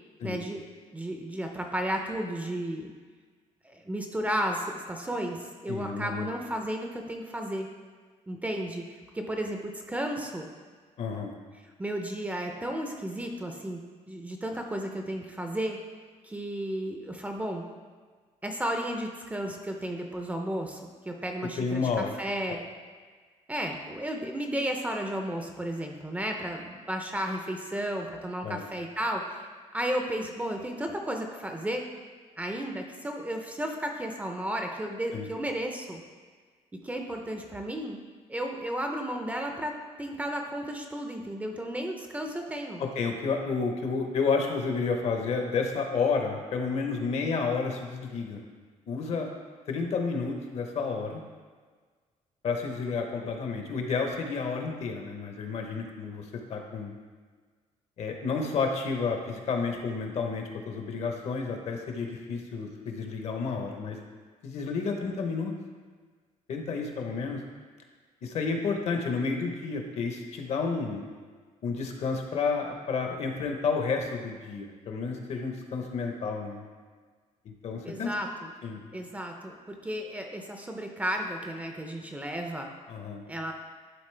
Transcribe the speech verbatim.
né, Hum. de de de atrapalhar tudo, de misturar as estações, eu acabo não Hum. fazendo o que eu tenho que fazer, entende? Porque, por exemplo, o descanso, Aham. meu dia é tão esquisito, assim, de de tanta coisa que eu tenho que fazer, que eu falo: "Bom, essa horinha de descanso que eu tenho depois do almoço, que eu pego uma Eu tenho xícara de uma hora. café". É, eu me dei essa hora de almoço, por exemplo, né, pra baixar a refeição, pra tomar um Claro. café e tal, aí eu penso: "Bom, eu tenho tanta coisa pra fazer ainda, que se eu eu se eu ficar aqui essa uma hora que eu de que eu Entendi. mereço e que é importante pra mim, eu eu abro mão dela pra tentar dar conta de tudo", entendeu? Então nem o descanso eu tenho. Ok, o que eu a o que eu eu acho que você deveria fazer é dessa hora, pelo menos meia hora se desliga. Usa trinta minutos dessa hora pra se desligar completamente. O ideal seria a hora inteira, né, mas eu imagino que como você tá com eh, não só ativa fisicamente como mentalmente com outras obrigações, até seria difícil se desligar uma hora, mas se desliga trinta minutos. Tenta isso pelo menos. Isso aí é importante no meio do dia, porque isso te dá um um descanso pra pra enfrentar o resto do dia, pelo menos que seja um descanso mental, né. Então você tenta Exato, sim. exato, porque e essa sobrecarga que, né, que a gente leva, Aham. ela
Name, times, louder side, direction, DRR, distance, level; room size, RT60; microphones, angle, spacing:
voice 1, 0.2-0.7 0.9-2.9 3.6-7.7 8.3-10.5 11.8-13.8 14.1-15.8 16.2-17.7 18.4-22.6 23.5-31.9 32.4-36.0 36.8-38.0 38.3-42.8 77.8-78.5 78.9-82.7 83.3-83.5, right 1 dB, 10° right, 3 dB, 0.5 m, -33 dB
voice 2, 5.7-6.3 11.0-11.3 21.6-22.1 28.4-28.7 35.1-35.3 42.8-48.4 48.9-49.3 49.7-51.2 52.4-56.9 58.0-64.0 64.4-65.5 66.5-67.4 68.2-71.1 71.6-76.6 77.4-78.1 78.6-78.8 82.9-83.2, left 4 dB, 55° left, 3 dB, 0.9 m, -31 dB
11.0 x 4.0 x 3.3 m, 1.5 s
cardioid pair, 145°, 13 cm